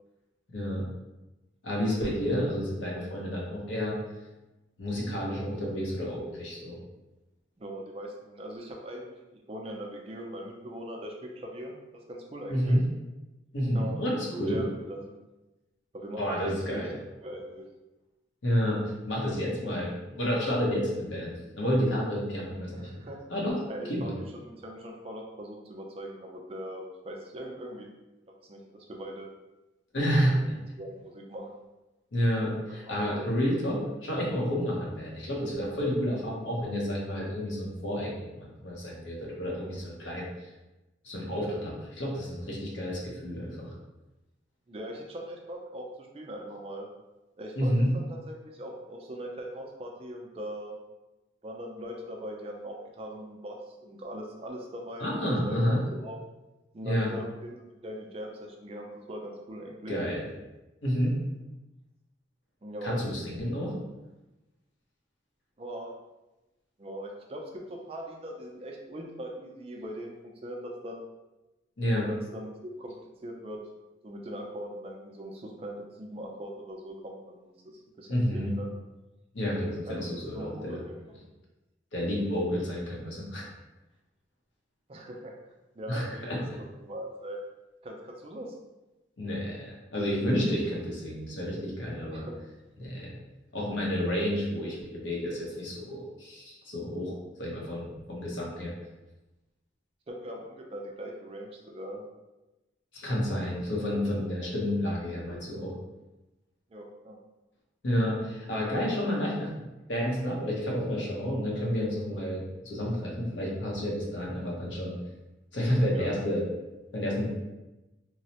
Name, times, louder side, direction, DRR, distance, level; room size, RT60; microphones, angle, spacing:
voice 1, 0.5-0.9 1.6-4.0 4.8-6.8 12.5-12.8 13.5-14.6 16.2-17.0 18.4-22.9 23.3-23.6 23.9-24.1 29.9-30.4 32.1-40.3 41.0-43.7 47.6-47.9 55.0-55.8 56.8-57.1 59.9-60.2 60.8-61.2 62.8-63.7 71.8-72.1 78.1-78.5 79.3-80.8 81.9-83.4 85.9-86.4 89.2-92.3 92.8-93.1 93.5-97.1 97.4-98.7 102.9-105.7 107.8-109.5 109.9-114.9 115.5-116.4 116.9-117.3, equal, 80° left, -3 dB, 0.8 m, -30 dB
voice 2, 7.6-9.2 9.5-11.8 12.1-12.8 13.7-14.1 14.3-15.1 15.9-16.9 17.2-17.7 22.7-23.2 23.7-27.9 28.5-29.3 30.3-31.6 32.7-33.3 44.7-46.9 47.4-50.8 51.4-55.2 55.5-56.2 56.7-59.9 62.6-63.0 65.6-65.9 66.8-71.0 71.9-73.0 73.2-73.6 74.0-78.7 79.9-81.2 84.9-85.3 85.7-86.4 86.8-87.4 87.8-88.5 92.1-92.4 100.1-102.1 106.7-107.2 115.9-116.2, equal, 30° right, 0 dB, 0.3 m, -41 dB
3.0 x 2.0 x 2.8 m, 1.0 s
head